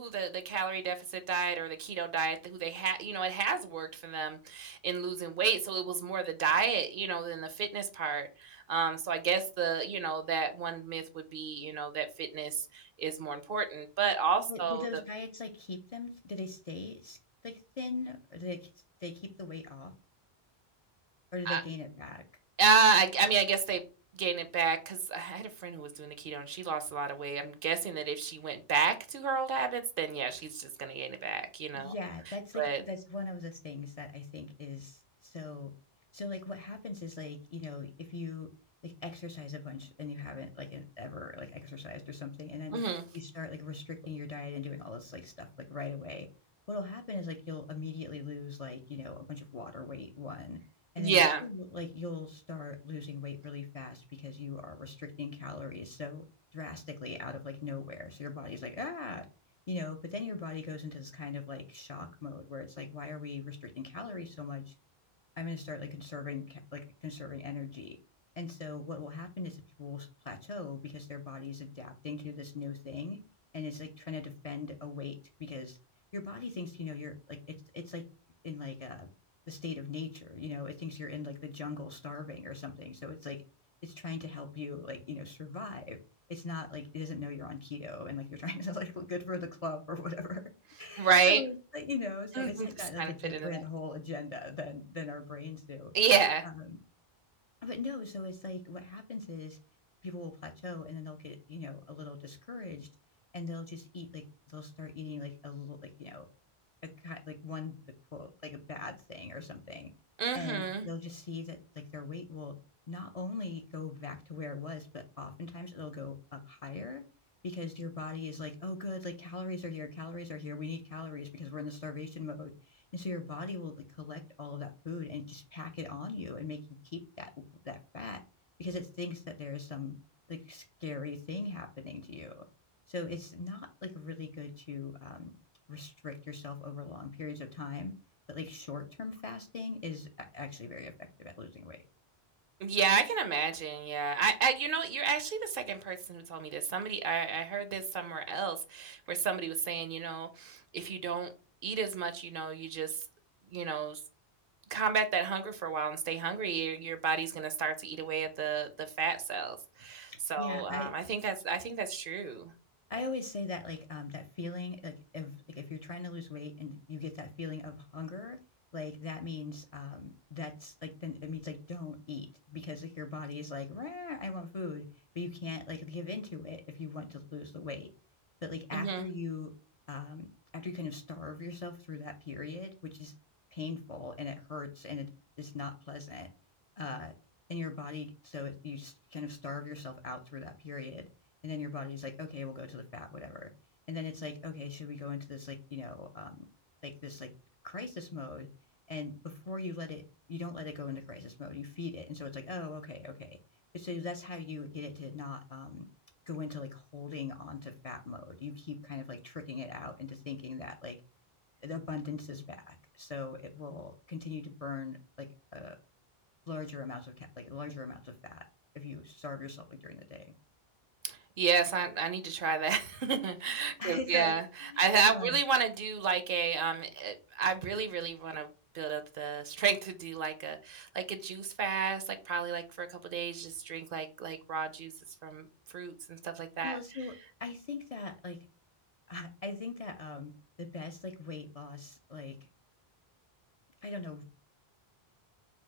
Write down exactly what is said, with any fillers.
the, the calorie deficit diet or the keto diet, who they had, you know, it has worked for them in losing weight. So it was more the diet, you know, than the fitness part. Um, so I guess the, you know, that one myth would be, you know, that fitness is more important, but Wait, do also those the, diets like keep them? Do they stay s- like thin, or do they they keep the weight off, or do they I, gain it back? Uh, I, I mean, I guess they gained it back because I had a friend who was doing the keto and she lost a lot of weight. I'm guessing that if she went back to her old habits, then yeah, she's just gonna gain it back, you know. Yeah, that's like But that's one of the things that I think is so so like what happens is like, you know, if you like exercise a bunch and you haven't like e- ever like exercised or something, and then mhm, you start like restricting your diet and doing all this like stuff like right away, what'll happen is like you'll immediately lose like, you know, a bunch of water weight, one, and then yeah, two, like you'll start losing weight really fast because you are restricting calories so drastically out of like nowhere. So your body's like, ah, you know, but then your body goes into this kind of like shock mode where it's like, why are we restricting calories so much? I'm going to start like conserving ca- like conserving energy. And so what will happen is that people will plateau because their body is adapting to this new thing, and it's like trying to defend a weight because your body thinks, you know, you're like it's it's like in like uh the state of nature, you know, it thinks you're in like the jungle starving or something. So it's like it's trying to help you like, you know, survive. It's not like it doesn't know you're on keto and like you're trying to like look good for the club or whatever. right. So like, you know, so it's Mhm, like got just like kind a of fit into different that. whole agenda than than our brains do. Yeah. Um, but no, so it's like what happens is people will plateau and then they'll get, you know, a little discouraged, and they'll just eat like they'll start eating like a little like, you know, a ki- like one like, quote like a bad thing or something, and Mm-hmm. they'll just see that like their weight will not only go back to where it was, but oftentimes it'll go up higher because your body is like, oh good, like calories are here, calories are here, we need calories because we're in the starvation mode. And so your body will like collect all of that food and just pack it on you and make you keep that that fat because it thinks that there's some like scary thing happening to you. So it's not like really good to um, restrict yourself over long periods of time, but like short term fasting is a- actually very effective at losing weight. Yeah, I can imagine. Yeah, I, I, you know, you're actually the second person who told me this. Somebody, I, I heard this somewhere else, where somebody was saying, you know, if you don't eat as much, you know, you just, you know, s- combat that hunger for a while and stay hungry. Your, your body's gonna start to eat away at the the fat cells. Yeah, So um, I I think that's, I think that's true. I always say that like um that feeling like if like if you're trying to lose weight and you get that feeling of hunger, like that means um that's like then it means like don't eat because like your body is like, "Rah, I want food," but you can't like give into it if you want to lose the weight. But like after Hmm. you um after you kind of starve yourself through that period, which is painful and it hurts and it is not pleasant, uh in your body, so it, you just kind of starve yourself out through that period, and then your body's like, okay, we'll go to the fat, whatever. And then it's like, okay, should we go into this like, you know, um, like this like crisis mode? And before you let it, you don't let it go into crisis mode. You feed it, and so it's like, oh, okay, okay. But so that's how you get it to not um, go into like holding on to fat mode. You keep kind of like tricking it out into thinking that like the abundance is back, so it will continue to burn like uh, larger amounts of ca- like larger amounts of fat if you starve yourself like during the day. Yes, I, I need to try that. Because So yeah, I, I really um, want to do like a um it- I really really want to build up the strength to do like a like a juice fast, like probably like for a couple days just drink like like raw juices from fruits and stuff like that. well, so I think that like I I think that um the best like weight loss like I don't know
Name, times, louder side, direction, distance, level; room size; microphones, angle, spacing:
voice 1, 0.0-14.8 21.5-21.6 22.6-23.8 24.1-31.9 32.5-32.8 42.7-43.0 51.0-51.4 91.0-91.4 92.4-92.7 93.0-93.6 95.9-96.4 110.2-110.9 142.6-151.3 151.6-153.0 153.5-154.0 154.7-162.5 178.7-179.1 221.0-224.4 224.8-228.5 228.7-234.9 235.2-235.4 235.7-236.8, right 6 dB, 65° right, 0.7 m, -31 dB
voice 2, 14.5-17.2 17.4-18.7 19.0-19.9 21.3-22.2 31.7-35.7 36.1-38.5 38.8-42.8 43.1-46.3 46.7-50.6 50.9-56.2 56.5-59.2 59.7-64.7 65.4-68.0 68.4-73.2 73.5-75.8 76.1-78.0 78.4-79.1 79.5-83.4 83.8-86.0 86.3-90.4 90.8-95.9 96.4-96.8 97.6-99.6 100.0-102.9 103.3-106.2 106.8-107.8 108.1-109.9 110.3-112.5 112.9-117.0 117.4-127.3 127.6-128.2 128.6-129.9 130.3-132.4 132.9-135.3 135.7-137.9 138.3-140.9 141.2-141.8 160.1-160.9 162.9-168.4 168.7-174.9 175.1-177.9 178.4-179.5 179.9-180.3 180.5-183.1 183.5-185.1 185.4-186.3 186.8-187.1 187.5-191.1 191.4-193.5 193.9-196.5 196.8-197.3 197.6-198.5 198.9-200.0 200.3-203.4 203.7-205.9 206.3-211.0 211.6-215.8 216.5-218.4 218.7-220.3 223.8-224.3 224.6-225.4 236.6-237.1 237.4-238.4 239.1-240.3 240.6-242.4 243.8-244.2, left 4 dB, 45° left, 0.5 m, -40 dB
4.3 x 2.3 x 4.6 m
omnidirectional pair, 1.0 m